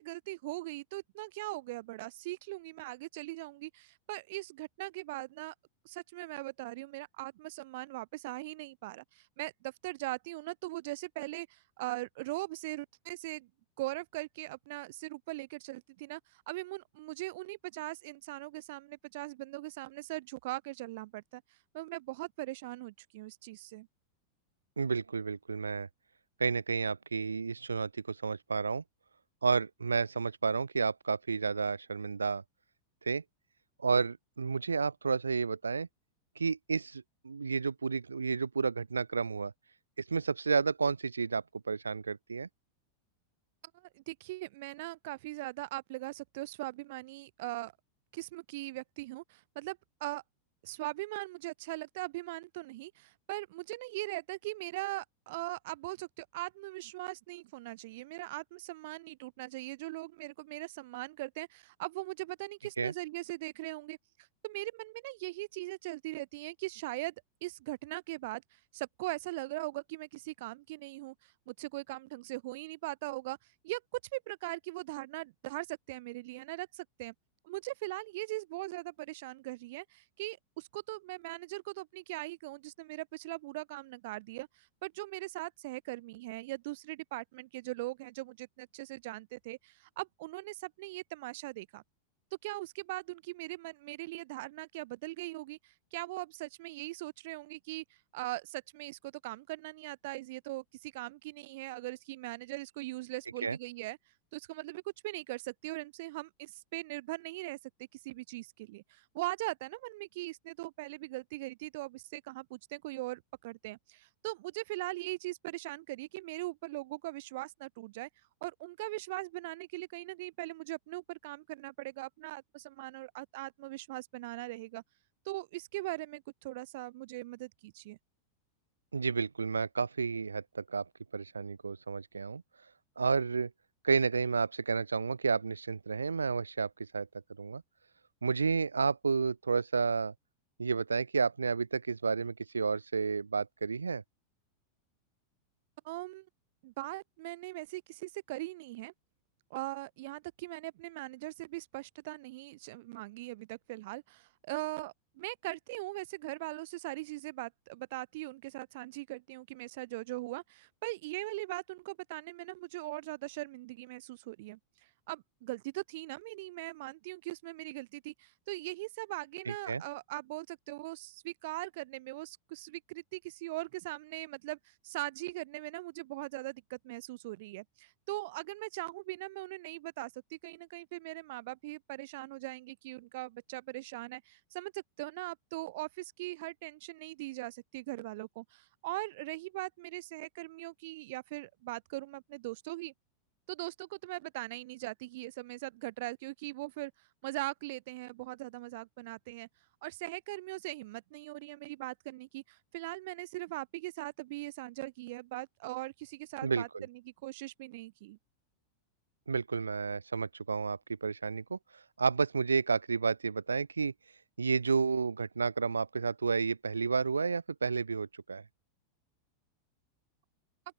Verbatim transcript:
गलती हो गई तो इतना क्या हो गया बड़ा, सीख लूँगी, मैं आगे चली जाऊँगी। पर इस घटना के बाद ना सच में मैं बता रही हूँ, मेरा आत्मसम्मान वापस आ ही नहीं पा रहा। मैं दफ़्तर जाती हूँ ना तो वो जैसे पहले अ, रोब से, रुतबे से, गौरव करके अपना सिर ऊपर लेकर चलती थी ना, अभी मुन मुझे उन्हीं पचास इंसानों के सामने, पचास बंदों के सामने सर झुका कर चलना पड़ता है। तो मैं बहुत परेशान हो चुकी हूँ इस चीज़ से। बिल्कुल, बिल्कुल, मैं कहीं न कहीं आपकी इस चुनौती को समझ पा रहा हूँ और मैं समझ पा रहा हूँ कि आप काफ़ी ज़्यादा शर्मिंदा थे। और मुझे आप थोड़ा-सा ये बताएँ कि इस ये जो पूरी ये जो पूरा घटनाक्रम हुआ, इसमें सबसे ज़्यादा कौन-सी चीज़ आपको परेशान करती है? अ, देखिए मैं ना काफ़ी ज़्यादा आप लगा सकते हो स्वाभिमानी अ, किस्म की व्यक्ति हूँ। मतलब अ, स्वाभिमान मुझे अच्छा लगता है, अभिमान तो नहीं। पर मुझे ना ये रहता है कि मेरा अ, आप बोल सकते हो आत्मविश्वास नहीं खोना चाहिए, मेरा आत्मसम्मान नहीं टूटना चाहिए। जो लोग मेरे को मेरा सम्मान करते हैं, अब वो मुझे पता नहीं ठीक किस है। नज़रिए से देख रहे होंगे। तो मेरे मन में ना यही चीज़ें चलती रहती हैं कि शायद इस घटना के बाद सबको ऐसा लग रहा होगा कि मैं किसी काम की नहीं हूँ, मुझसे कोई काम ढंग से हो ही नहीं पाता होगा। या कुछ भी प्रकार की वो धारणा धार सकते हैं मेरे लिए, है ना, रख सकते हैं। मुझे फ़िलहाल ये चीज़ बहुत ज़्यादा परेशान कर रही है कि उसको तो मैं मैनेजर को तो अपनी क्या ही कहूँ जिसने मेरा पिछला पूरा काम नकार दिया। पर जो मेरे साथ सहकर्मी हैं या दूसरे डिपार्टमेंट के जो लोग हैं जो मुझे इतने अच्छे से जानते थे, अब उन्होंने सबने ये तमाशा देखा। तो क्या उसके बाद उनकी मेरे मन मेरे लिए धारणा क्या बदल गई होगी? क्या वो अब सच में यही सोच रहे होंगे कि अ, सच में इसको तो काम करना नहीं आता, इस ये तो किसी काम की नहीं है, अगर इसकी मैनेजर इसको यूज़लेस ठीक बोल है। के गई है, तो इसका मतलब ये कुछ भी नहीं कर सकती और इनसे हम इस पे निर्भर नहीं रह सकते किसी भी चीज़ के लिए। वो आ जाता है ना मन में कि इसने तो पहले भी गलती करी थी, तो अब इससे कहाँ पूछते हैं, कोई और पकड़ते हैं। तो मुझे फ़िलहाल यही चीज़ परेशान कर रही है कि मेरे ऊपर लोगों का विश्वास ना टूट जाए और उनका विश्वास बनाने के लिए कहीं न कहीं पहले मुझे अपने ऊपर काम करना पड़ेगा, अपना आत्मसम्मान और आत आत्मविश्वास बनाना रहेगा। तो इसके बारे में कुछ थोड़ा-सा मुझे मदद कीजिए। जी, बिल्कुल, मैं काफ़ी हद तक आपकी परेशानी को समझ गया हूँ और कहीं न कहीं मैं आपसे कहना चाहूँगा कि आप निश्चिंत रहें, मैं अवश्य आपकी सहायता करूँगा। मुझे आप थोड़ा-सा ये बताएँ कि आपने अभी तक इस बारे में किसी और से बात करी है? अम, बात मैंने वैसे किसी से करी नहीं है। अ, यहाँ तक कि मैंने अपने मैनेजर से भी स्पष्टता नहीं च माँगी अभी तक फ़िलहाल। अ, मैं करती हूँ वैसे घर वालों से सारी चीज़ें बात बताती हूँ, उनके साथ साझी करती हूँ कि मेरे साथ जो-जो हुआ। पर ये वाली बात उनको बताने में ना मुझे और ज़्यादा शर्मिंदगी महसूस हो रही है। अब गलती तो थी ना मेरी, मैं मानती हूँ कि उसमें मेरी गलती थी। तो यही सब आगे ना ठीक है। अ, आप बोल सकते हो वो स्वीकार करने में, वो स स्वीकृति किसी और के सामने मतलब साझी करने में ना मुझे बहुत ज़्यादा दिक्कत महसूस हो रही है। तो अगर मैं चाहूँ भी ना मैं उन्हें नहीं बता सकती, कहीं न कहीं फिर मेरे माँ-बाप भी परेशान हो जाएँगे कि उनका बच्चा परेशान है। समझ सकते हो ना आप, तो ऑफ़िस की हर टेंशन नहीं दी जा सकती घरवालों को। और रही बात मेरे सहकर्मियों की या फिर बात करूँ मैं अपने दोस्तों की, तो दोस्तों को तो मैं बताना ही नहीं चाहती कि ये सब मेरे साथ घट रहा है, क्योंकि वो फिर मज़ाक लेते हैं, बहुत ज़्यादा मज़ाक बनाते हैं और सहकर्मियों से हिम्मत नहीं हो रही है मेरी बात करने की। फ़िलहाल मैंने सिर्फ़ आप ही के साथ अभी ये साझा की है बात, और किसी के साथ बात बिल्कुल। करने की कोशिश भी नहीं की। बिल्कुल, मैं समझ चुका हूँ आपकी परेशानी को। आप बस मुझे एक आखिरी बात ये बताएँ कि ये जो घटनाक्रम आपके साथ हुआ है, ये पहली बार हुआ है या फिर पहले भी हो चुका है?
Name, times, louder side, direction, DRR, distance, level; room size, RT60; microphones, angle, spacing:
voice 1, 0.0-5.5 5.9-13.5 13.8-21.4 21.7-23.9 43.7-47.7 48.1-50.2 50.6-64.0 64.4-67.1 67.4-68.4 68.7-73.4 73.6-77.1 77.4-84.5 84.8-91.8 92.4-97.8 98.1-104.0 104.3-107.6 108.0-118.1 118.4-124.8 125.3-128.0 145.8-146.3 146.6-148.9 149.5-164.6 165.1-192.9 193.5-196.9 197.2-199.5 199.8-208.2, right 19 dB, 50° right, 3.5 m, -40 dB
voice 2, 24.8-25.9 26.4-28.8 29.4-32.4 33.1-33.2 33.8-35.9 36.4-39.5 40.1-42.5 62.8-62.9 103.4-103.6 128.9-130.8 131.1-132.4 133.0-133.5 133.8-137.1 137.4-137.6 138.2-140.1 140.6-144.0 169.5-169.8 206.4-206.9 209.3-211.6 212.0-213.9 214.4-218.4, right 5 dB, 75° right, 1.0 m, -31 dB
open air
figure-of-eight pair, 90°, 0 cm